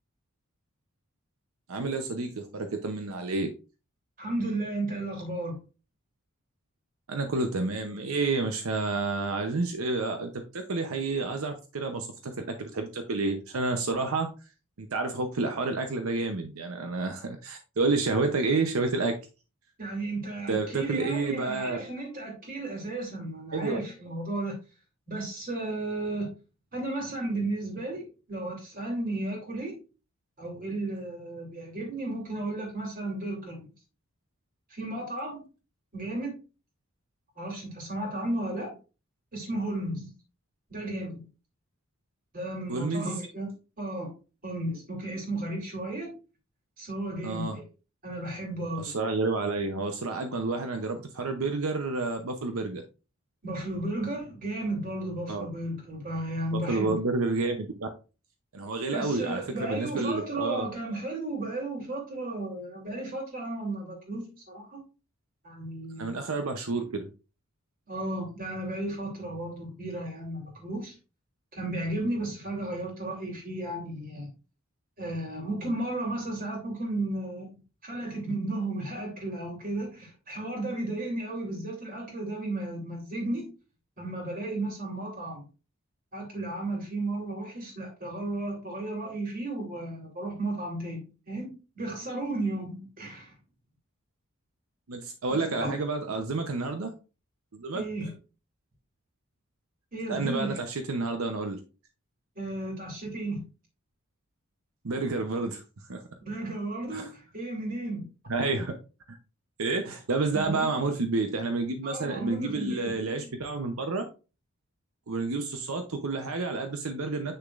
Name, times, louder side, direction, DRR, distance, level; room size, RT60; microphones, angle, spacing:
voice 1, 1.7-3.5 7.1-14.3 14.8-19.2 20.5-21.8 23.5-23.8 42.7-43.1 47.2-47.6 48.8-52.8 55.3-55.5 56.5-57.9 58.5-60.7 66.0-67.1 94.9-96.9 97.5-97.8 100.1-101.6 104.8-106.0 106.9-107.1 108.3-108.7 109.1-109.2 109.6-114.0 115.1-117.3, right 3 dB, 85° right, 6 dB, 0.8 m, -30 dB
voice 2, 4.2-5.6 19.8-24.6 25.1-26.3 26.7-29.8 30.4-33.7 34.7-35.4 35.9-36.3 37.4-38.7 39.3-40.1 40.7-41.2 42.3-43.5 43.8-44.1 44.4-46.1 46.8-47.6 48.0-48.9 53.4-57.0 58.9-64.8 65.4-66.2 67.9-71.0 71.5-74.3 75.0-77.6 77.8-83.5 84.0-85.4 86.1-91.5 91.7-93.3 95.3-95.7 97.7-98.1 99.9-100.6 102.3-103.4 106.2-108.0 110.3-110.7 111.8-113.3, right 2 dB, 40° right, 0 dB, 3.1 m, -34 dB
8.1 x 6.4 x 2.5 m, 0.32 s
head